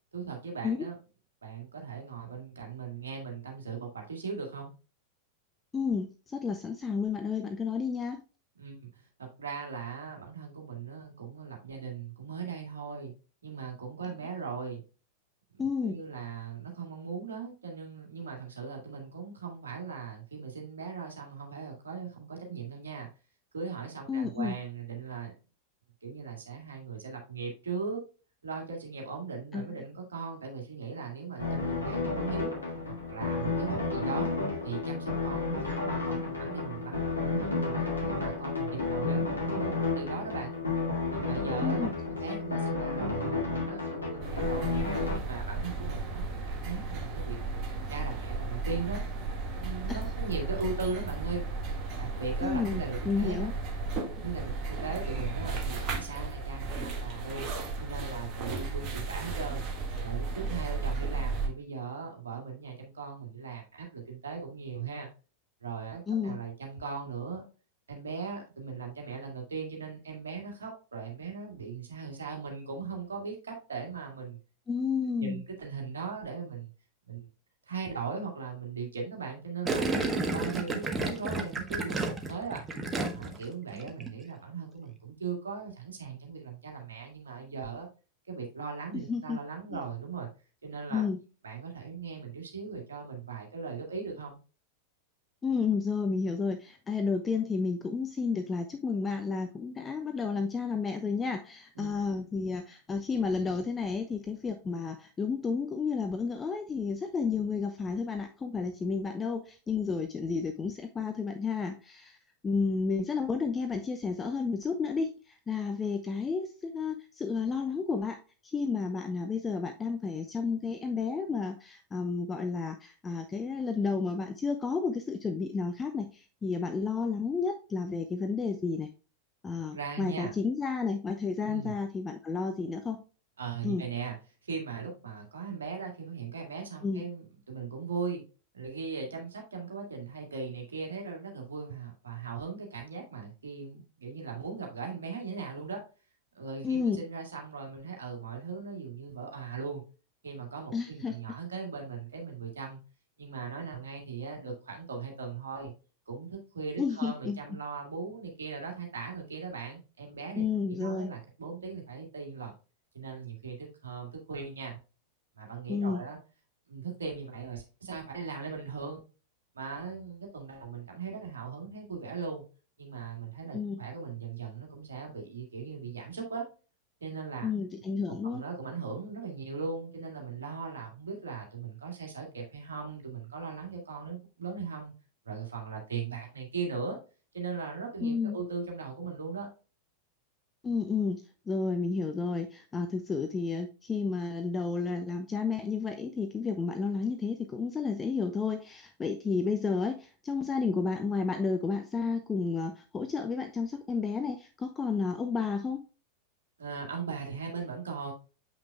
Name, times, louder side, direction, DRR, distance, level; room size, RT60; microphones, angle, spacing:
voice 1, 0.1-1.0 1.4-4.7 8.6-13.1 13.4-14.8 15.5-23.1 23.5-25.3 26.0-28.0 28.4-32.5 32.9-34.3 34.6-40.5 41.1-44.7 45.1-49.0 49.5-51.4 52.0-53.5 54.2-57.5 57.8-59.6 60.0-65.1 65.6-67.4 67.9-74.4 75.2-76.7 77.1-77.3 77.7-79.9 80.3-82.6 83.1-87.9 88.3-90.3 90.6-91.0 91.4-94.4 101.8-101.9 129.7-130.3 131.4-131.8 133.4-134.2 134.4-138.2 138.5-145.8 146.3-149.8 150.2-152.8 153.2-155.7 156.1-162.5 162.9-164.8 165.4-166.2 166.7-169.0 169.5-172.4 172.8-176.4 177.0-177.5 178.1-184.9 185.3-187.0 187.3-189.5 206.6-208.1, right 5 dB, 70° right, 1 dB, 1.9 m, -38 dB
voice 2, 5.7-8.2 15.6-16.0 24.1-24.6 29.5-29.7 41.6-41.9 49.9-50.0 52.4-53.5 66.1-66.4 74.7-75.4 88.9-89.4 89.7-89.8 90.9-91.2 95.4-112.2 112.4-118.2 118.4-128.9 129.4-133.0 133.6-133.8 136.8-137.1 146.6-147.0 150.7-151.1 156.8-157.4 160.4-161.1 165.7-166.0 173.5-173.8 177.4-178.4 188.0-188.4 190.6-205.8, left 5 dB, 15° left, 7 dB, 0.6 m, -31 dB
sound 1, 31.4-45.2, left 3 dB, 75° left, 2.1 m, -31 dB
sound 2, 44.2-61.5, right 3 dB, 35° right, 1.7 m, -34 dB
Gurgling, 79.7-83.4 83.7-84.1, right 3 dB, 15° right, 1.1 m, -31 dB
7.3 x 5.8 x 2.2 m, 0.34 s
figure-of-eight pair, 90°, 0 cm